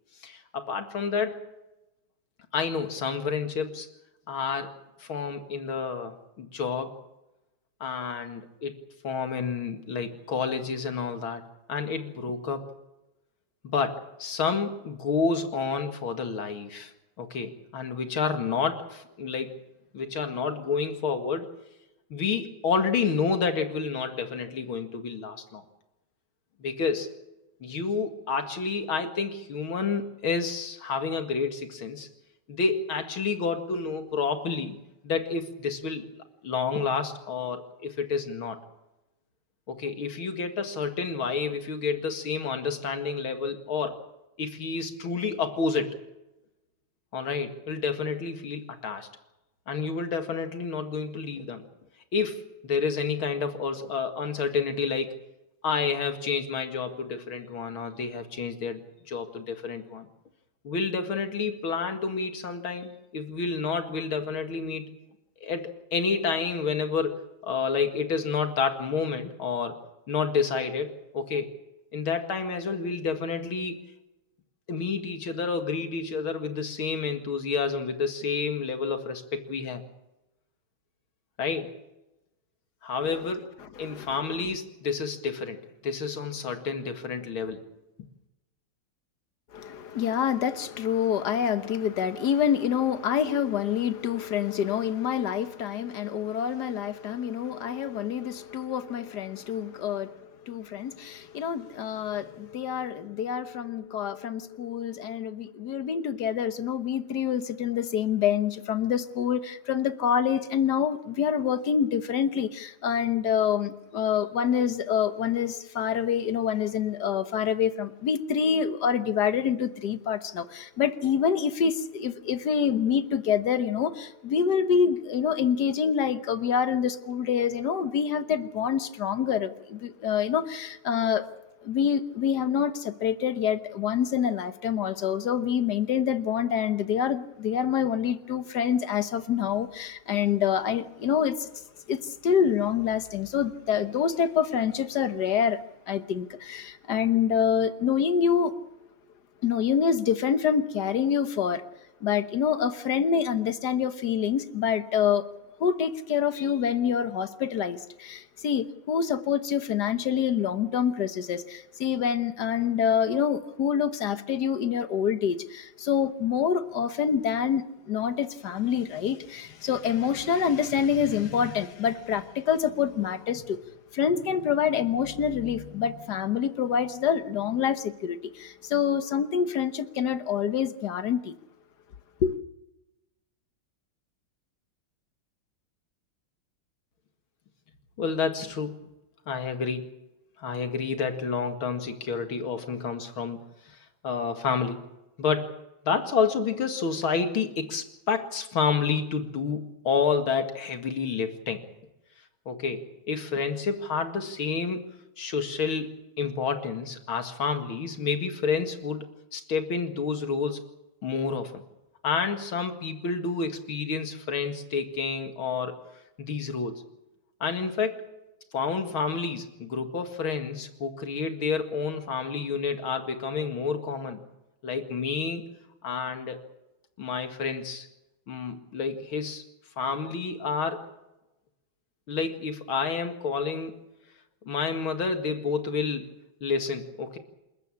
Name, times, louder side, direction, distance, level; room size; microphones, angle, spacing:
voice 1, 0.2-1.4 2.5-3.9 4.3-4.7 5.0-6.9 7.8-8.8 9.0-11.4 11.7-12.7 13.6-16.9 17.2-19.6 19.9-21.5 22.1-25.6 26.6-27.1 27.6-32.1 32.5-34.8 35.0-36.0 36.4-38.6 39.7-44.0 44.4-46.0 47.1-49.1 49.7-51.6 52.1-55.2 55.6-58.8 59.1-60.1 60.6-64.9 65.4-69.8 70.1-71.5 71.9-73.8 74.7-79.8 81.4-81.7 82.8-83.5 83.7-87.6 188.0-188.8 189.3-189.9 190.4-193.8 194.0-194.9 195.2-195.6 195.8-201.6 202.5-204.9 205.2-210.7 211.0-211.6 212.0-215.8 216.2-216.8 217.4-218.0 218.5-224.2 224.6-225.4 225.8-226.4 227.0-227.9 228.3-229.4 229.8-230.8 232.1-233.8 234.5-236.1 236.4-237.2, left 5 dB, 75° left, 2.8 m, -29 dB
voice 2, 83.8-84.2 84.4-84.5 89.5-100.2 100.5-131.3 131.6-141.5 141.9-145.6 145.9-148.5 149.4-151.6 152.0-155.3 155.6-173.6 173.9-181.3 182.2-182.3, left 8 dB, 55° left, 1.6 m, -26 dB
28.0 x 14.0 x 8.6 m
omnidirectional pair, 2.3 m